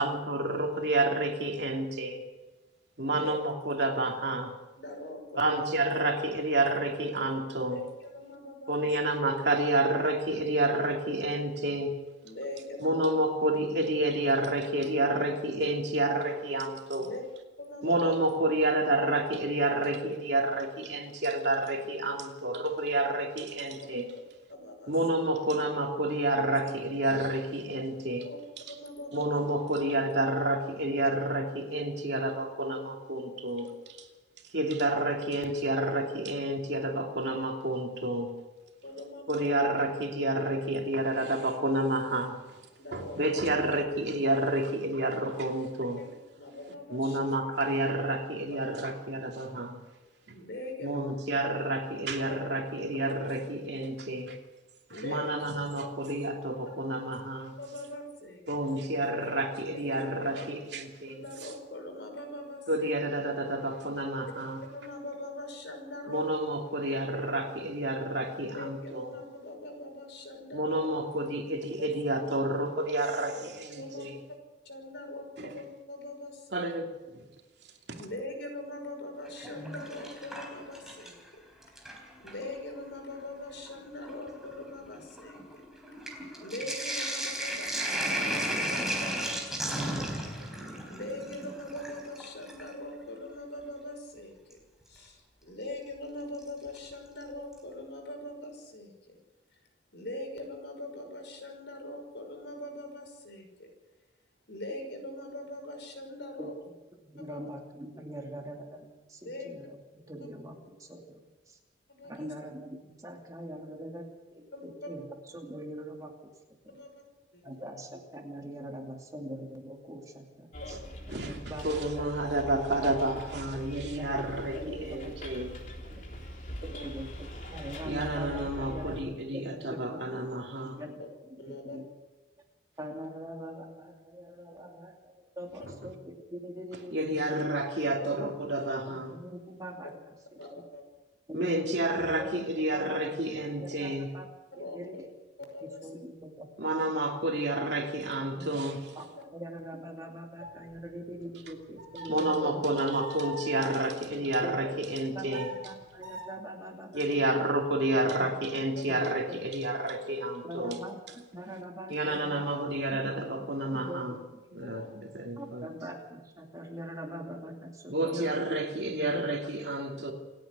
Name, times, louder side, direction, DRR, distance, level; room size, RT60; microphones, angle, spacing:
voice 1, 0.0-2.2 3.0-4.5 5.4-7.8 8.7-11.9 12.8-17.1 17.8-24.0 24.9-28.3 29.1-33.7 34.5-38.3 39.3-42.3 42.9-46.0 46.9-49.8 50.3-50.4 50.8-54.4 54.9-57.5 58.5-61.2 62.7-64.6 66.1-69.1 70.5-74.1 75.4-75.5 76.5-76.9 121.1-121.3 121.6-125.5 127.9-130.8 136.9-139.1 141.3-144.1 146.6-148.8 152.1-155.5 156.9-160.8 161.9-164.1 164.5-164.8 165.1-165.7 167.9-170.1, right 1 dB, 65° right, 2 dB, 2.8 m, -29 dB
voice 2, 3.0-3.3 4.8-5.7 7.7-9.0 12.2-13.1 17.0-17.2 17.6-18.1 24.5-24.9 26.6-26.7 28.2-28.4 28.7-29.4 38.8-39.6 42.8-43.5 46.0-46.1 46.4-47.2 48.7-48.8 50.3-51.1 52.9-53.1 54.9-55.3 56.7-56.8 57.6-58.4 59.7-60.1 60.4-60.5 61.1-62.9 64.7-66.3 68.5-70.9 73.3-74.1 74.6-76.7 78.0-81.2 82.2-85.4 86.4-90.1 90.8-94.6 94.9-99.2 99.9-103.7 104.5-106.6 107.2-107.4 109.2-109.5 111.9-112.3 114.5-114.9 116.7-116.9 117.3-117.4 120.7-120.9 124.5-124.8 126.6-126.9 131.0-131.1 131.4-131.8 138.0-138.1 140.4-140.8 143.4-143.5 144.5-145.0 145.4-145.9 158.8-158.9 160.6-160.7 164.7-164.9 168.0-168.1, left 1 dB, 70° left, 4 dB, 5.7 m, -42 dB
Sink (filling or washing), 79.3-81.3 81.6-82.4 83.2-83.3 83.6-92.7 94.5-94.6 96.4-96.9 97.2-97.3 97.5-97.6, right 1 dB, ahead, 4.0 m, -35 dB
voice 3, 107.0-111.2 111.5-111.6 112.0-116.3 116.6-116.8 117.4-120.8 121.1-124.1 124.5-125.4 125.9-126.0 126.6-131.8 132.8-137.5 138.2-138.3 138.9-140.6 141.3-143.3 143.6-144.3 144.6-145.1 145.6-146.9 148.3-148.5 149.0-152.6 154.2-154.7 155.1-157.4 158.9-159.0 159.3-159.4 160.4-162.5 163.4-164.4 165.4-168.6 168.8-169.6 169.9-170.1, right 1 dB, 20° right, 1 dB, 2.6 m, -43 dB
Bus, 120.5-129.0, equal, 40° left, 3.5 m, -43 dB
Homemade paper whistle, 150.4-153.8 155.0-156.3, equal, 40° right, 6.8 m, -43 dB
28.5 x 9.5 x 9.6 m, 1.1 s
head